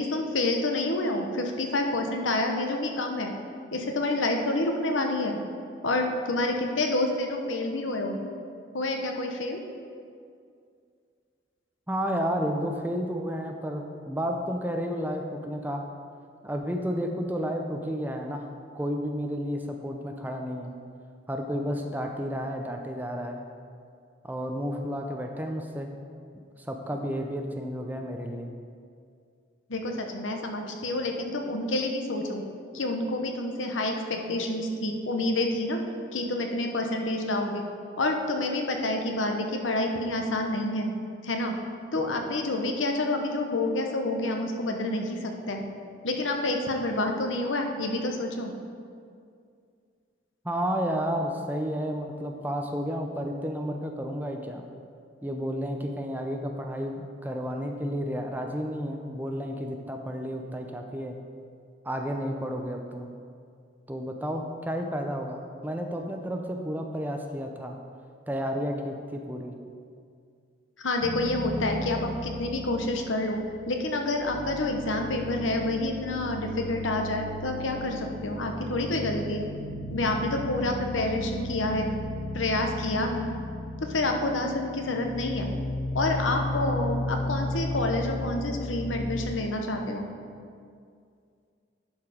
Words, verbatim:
तुम फेल तो नहीं हुए हो, फिफ्टी फाइव परसेंट आया है जो कि कम है। इससे तुम्हारी लाइफ थोड़ी रुकने वाली है। और तुम्हारे कितने दोस्त हैं जो फेल भी हुए हो हुए हैं क्या कोई फेल? हाँ यार, एक दो फेल तो हुए हैं, पर बात तुम कह रही हो लाइफ रुकने का। अभी तो देखो तो लाइफ रुक ही गया है ना। कोई भी मेरे लिए सपोर्ट में खड़ा नहीं है। हर कोई बस डांट ही रहा है, डांटे जा रहा है और मुंह फुला के बैठे हैं मुझसे। सबका बिहेवियर चेंज हो गया है मेरे लिए। देखो सच मैं समझती हूँ, लेकिन तुम उनके लिए भी सोचो कि उनको भी तुमसे हाई एक्सपेक्टेशंस थी, उम्मीदें थी ना कि तुम इतने परसेंटेज लाओगे। और तुम्हें भी पता है कि बारहवीं की पढ़ाई इतनी आसान नहीं है, है ना? तो आपने जो भी किया, चलो अभी जो हो गया सो हो गया, हम उसको बदल नहीं सकते हैं। लेकिन आपका एक साल बर्बाद तो नहीं हुआ है, ये भी तो सोचो। हाँ यार सही है, मतलब पास हो गया हूँ, पर इतने नंबर का करूँगा ही क्या। ये बोल रहे हैं कि कहीं आगे का पढ़ाई करवाने के लिए रा- राजी नहीं है। बोल रहे हैं कि जितना पढ़ लिए उतना ही काफ़ी है, आगे नहीं पढ़ोगे अब तुम। तो बताओ क्या ही फायदा होगा। मैंने तो अपने तरफ से पूरा प्रयास किया था, तैयारियां की थी पूरी। हाँ देखो, ये होता है कि आप आप कितनी भी कोशिश कर लो, लेकिन अगर आपका जो एग्जाम पेपर है वही इतना डिफिकल्ट आ जाए तो आप क्या कर सकते हो? आपकी थोड़ी कोई गलती है भाई, आपने तो पूरा प्रिपरेशन किया है, प्रयास किया है। तो फिर आपको उदास होने की जरूरत नहीं है। और आप आप कौन से कॉलेज और कौन से स्ट्रीम में एडमिशन लेना चाहते हो?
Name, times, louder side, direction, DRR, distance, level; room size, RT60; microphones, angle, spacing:
voice 1, 0.0-3.3 3.7-5.4 5.8-8.3 8.7-9.6 29.7-32.4 32.7-35.8 36.1-37.7 38.0-40.9 41.2-41.6 41.9-45.6 46.0-48.5 70.8-79.4 79.9-81.9 82.3-83.3 83.8-85.5 85.9-90.1, left 2 dB, 90° left, 4 dB, 0.9 m, -28 dB
voice 2, 11.9-15.9 16.4-18.5 18.7-20.8 21.3-23.4 24.2-25.9 26.3-28.5 50.4-54.7 55.2-61.2 61.8-63.1 63.9-67.8 68.3-69.6, equal, 10° right, 3 dB, 0.5 m, -31 dB
sound 1, 71.0-73.8 74.1-89.2, left 1 dB, 10° left, 1.1 m, -35 dB
10.5 x 4.9 x 5.0 m, 2.3 s
head